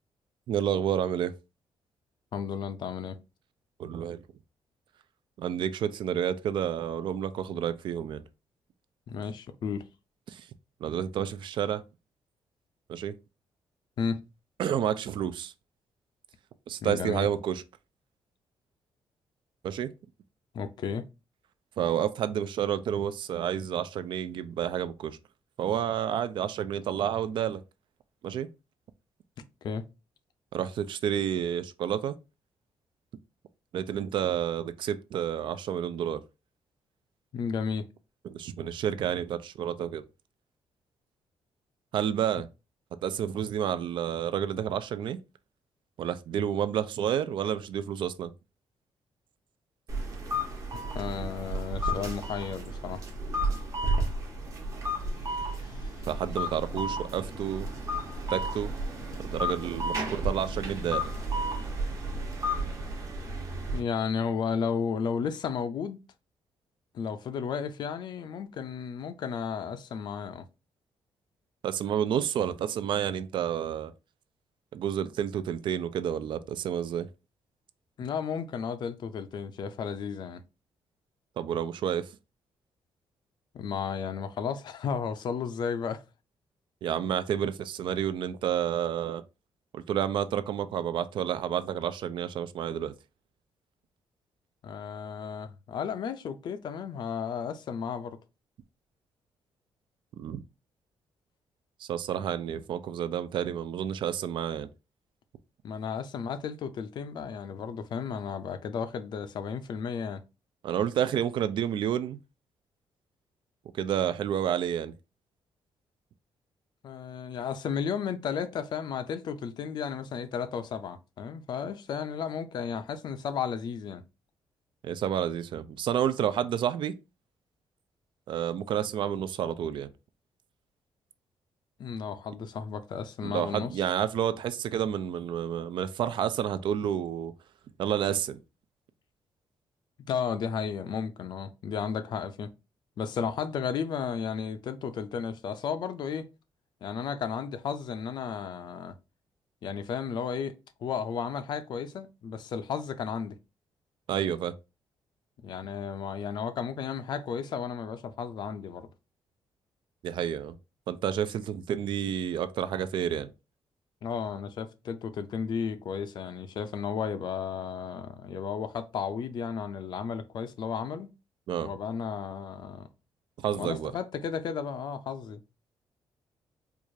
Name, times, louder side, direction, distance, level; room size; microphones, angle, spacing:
voice 1, 0.5-1.3 3.8-4.2 5.4-8.2 10.3-10.5 10.8-11.8 12.9-13.1 14.6-15.5 16.7-17.6 19.6-19.9 21.8-25.2 25.6-27.6 28.2-28.5 30.5-32.2 33.7-36.2 38.2-40.0 41.9-42.5 43.0-45.2 46.0-48.3 56.1-57.7 58.3-58.7 59.3-61.1 71.6-73.9 74.7-77.1 81.4-82.1 86.8-89.2 89.7-92.9 100.2-100.4 101.8-104.7 110.6-112.2 113.8-114.9 124.8-126.9 128.3-129.9 133.2-137.3 137.8-138.4 154.1-154.5 160.0-160.6 160.9-163.3 171.5-171.7 173.4-173.9, right 9 dB, 60° right, 0.3 m, -30 dB
voice 2, 2.3-3.2 9.1-9.9 14.0-14.2 16.8-17.3 20.5-21.0 29.6-29.8 37.3-37.9 50.9-53.0 55.5-56.0 63.7-66.0 66.9-70.4 78.0-80.4 83.5-86.0 94.6-98.2 105.6-110.2 116.8-124.0 131.8-133.8 140.1-142.5 143.0-146.3 146.8-148.9 149.6-150.5 150.8-153.4 155.4-158.9 164.0-171.1 171.6-172.9 173.5-175.4, left 6 dB, 50° left, 0.4 m, -33 dB
sound 1, 49.9-63.8, right 1 dB, 35° right, 0.9 m, -32 dB
4.5 x 2.4 x 2.6 m
cardioid pair, 180°, 9 cm